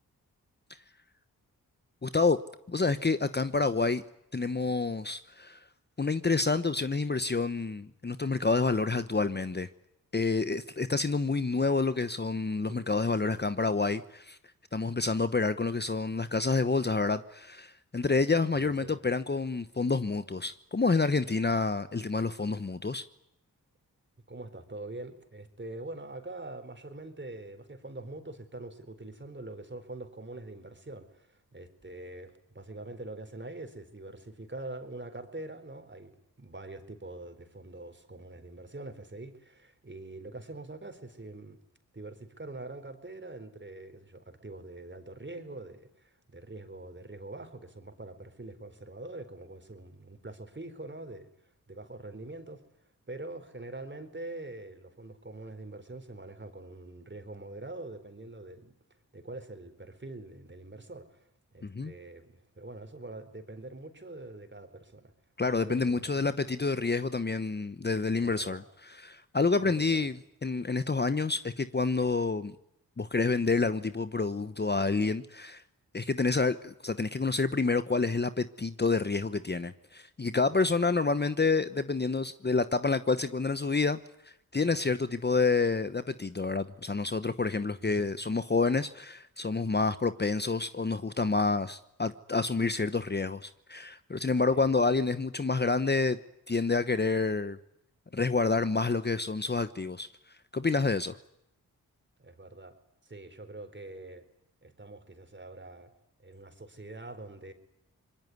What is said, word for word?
Gustavo, vos sabés que acá en Paraguay tenemos una interesante opción de inversión en nuestros mercados de valores actualmente. Eh, est- está siendo muy nuevo lo que son los mercados de valores acá en Paraguay. Estamos empezando a operar con lo que son las casas de bolsas, ¿verdad? Entre ellas mayormente operan con fondos mutuos. ¿Cómo es en Argentina el tema de los fondos mutuos? ¿Cómo estás? ¿Todo bien? Este, bueno, acá mayormente, más que fondos mutuos, están us- utilizando lo que son fondos comunes de inversión. Este, básicamente lo que hacen ahí es, es diversificar una cartera, ¿no? Hay varios tipos de fondos comunes de inversión, F S I, y lo que hacemos acá es, es, em, diversificar una gran cartera entre, qué sé yo, activos de, de alto riesgo, de, de riesgo, de riesgo bajo, que son más para perfiles conservadores, como puede ser un, un plazo fijo, ¿no? de, de bajos rendimientos. Pero generalmente eh, los fondos comunes de inversión se manejan con un riesgo moderado dependiendo del- de, cuál es el perfil de- del inversor. Ujú. Este, pero bueno, eso va a depender mucho de, de cada persona. Claro, depende Este, mucho del apetito de riesgo también de- del inversor. exacto, Algo que exacto. aprendí en, en estos años es que cuando vos querés venderle algún tipo de producto a alguien, es que tenés, saber- o sea, tenés que conocer primero cuál es el apetito de riesgo que tiene. Y que cada persona normalmente, dependiendo de la etapa en la cual se encuentra en su vida, tiene cierto tipo de, de apetito, ¿verdad? O sea, nosotros, por ejemplo, Ujú. que somos jóvenes, somos más propensos o nos gusta más a- a asumir ciertos riesgos. Pero sin embargo, Sí, cuando alguien es mucho más grande, tiende a querer resguardar más lo que son sus activos. ¿Qué opinas de eso? es verdad. Sí, yo creo que estamos quizás ahora en una sociedad donde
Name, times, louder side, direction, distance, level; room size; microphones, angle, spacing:
voice 1, 2.0-2.4 2.7-4.0 4.3-5.6 6.0-9.7 10.1-14.4 14.7-23.0 61.6-61.9 65.4-72.5 73.0-75.6 75.9-84.0 84.5-96.2 96.5-97.6 98.1-100.1 100.5-101.1, left 4 dB, 30° left, 1.0 m, -28 dB
voice 2, 18.5-18.9 24.3-41.6 41.9-51.3 51.7-52.6 53.1-58.8 59.1-61.3 61.5-65.1 65.5-66.2 68.2-68.6 69.6-70.1 84.7-85.0 87.6-88.1 94.5-94.7 102.2-102.8 103.0-104.2 104.6-105.9 106.2-107.5, right 2 dB, 30° right, 4.3 m, -44 dB
25.5 x 21.0 x 9.6 m
cardioid pair, 45°, 36 cm